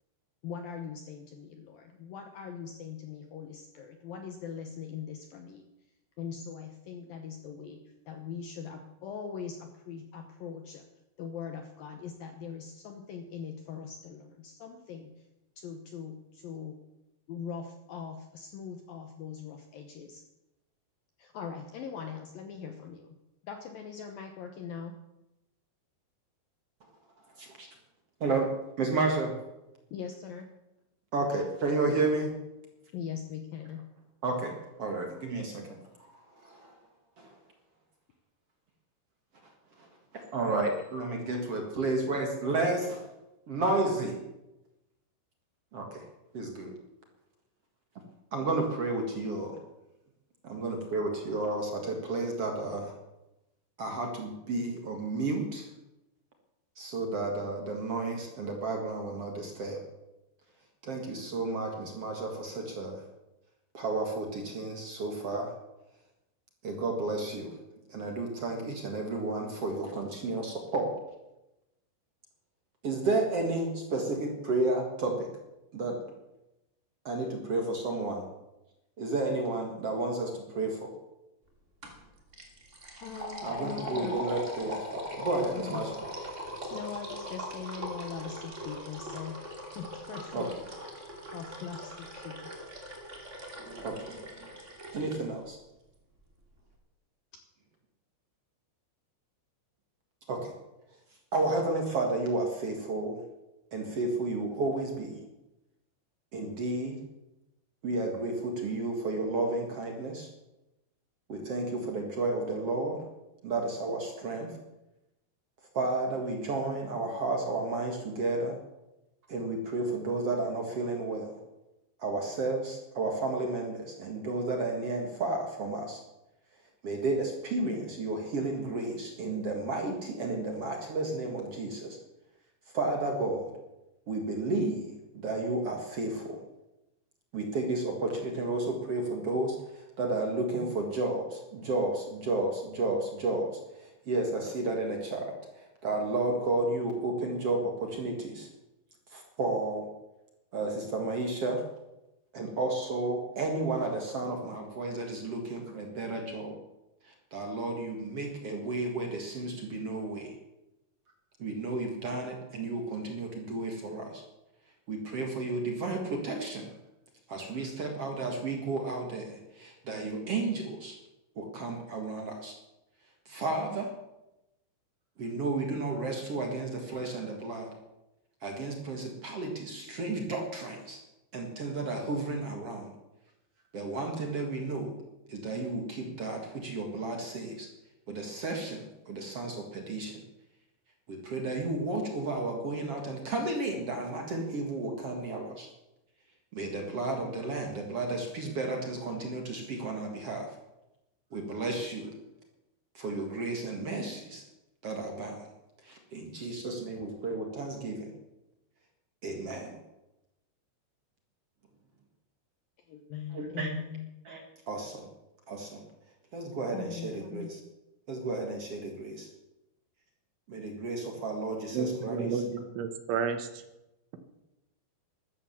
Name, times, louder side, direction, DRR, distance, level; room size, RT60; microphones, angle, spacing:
voice 1, 0.4-5.6 6.2-7.8 8.1-10.9 11.2-15.1 15.6-16.8 17.3-20.2 21.2-23.2 23.4-24.9 29.9-30.5 32.9-33.9 83.0-84.2 85.5-85.9 86.7-89.4 89.8-90.5 91.3-92.4 212.9-214.1 216.7-217.5, left 7 dB, 75° left, 6 dB, 2.2 m, -41 dB
voice 2, 27.4-27.7 28.2-29.3 31.1-32.3 34.2-34.5 34.8-36.8 37.2-37.4 39.4-39.5 39.8-39.9 40.1-43.1 43.5-44.2 45.7-46.0 46.3-46.7 48.3-49.6 50.4-52.9 53.8-55.7 56.7-59.8 60.8-63.0 63.7-65.5 66.6-67.6 67.9-70.9 72.8-75.3 75.7-76.0 77.0-78.3 79.0-80.9 83.4-86.0 90.3-90.5 93.8-94.2 94.9-95.6 100.3-100.6 101.3-103.2 103.7-105.2 106.3-107.0 107.8-110.3 111.3-113.1 113.4-114.6 115.7-118.6 119.3-121.4 122.0-126.0 126.8-132.0 132.7-133.5 134.1-136.4 137.3-148.5 149.1-149.9 150.5-151.6 152.3-156.6 157.0-160.3 161.4-164.2 164.9-166.7 167.3-171.0 171.3-172.6 173.2-173.9 175.2-177.7 178.4-181.0 181.3-182.9 183.7-184.9 185.3-187.7 188.1-190.2 191.1-195.7 196.5-200.6 201.3-202.1 202.9-204.4 204.8-205.5 205.8-208.1 209.2-209.8 213.3-213.7 214.2-215.1 215.5-215.8 216.3-217.6 218.1-219.3 220.5-222.4, right 2 dB, 55° right, 2 dB, 1.7 m, -32 dB
sound 1, 81.8-82.0 82.3-95.2, equal, 20° right, 2.0 m, -40 dB
voice 3, 221.7-223.6, right 5 dB, 80° right, 9 dB, 3.7 m, -32 dB
13.5 x 13.0 x 7.2 m, 0.94 s
omnidirectional pair, 5.4 m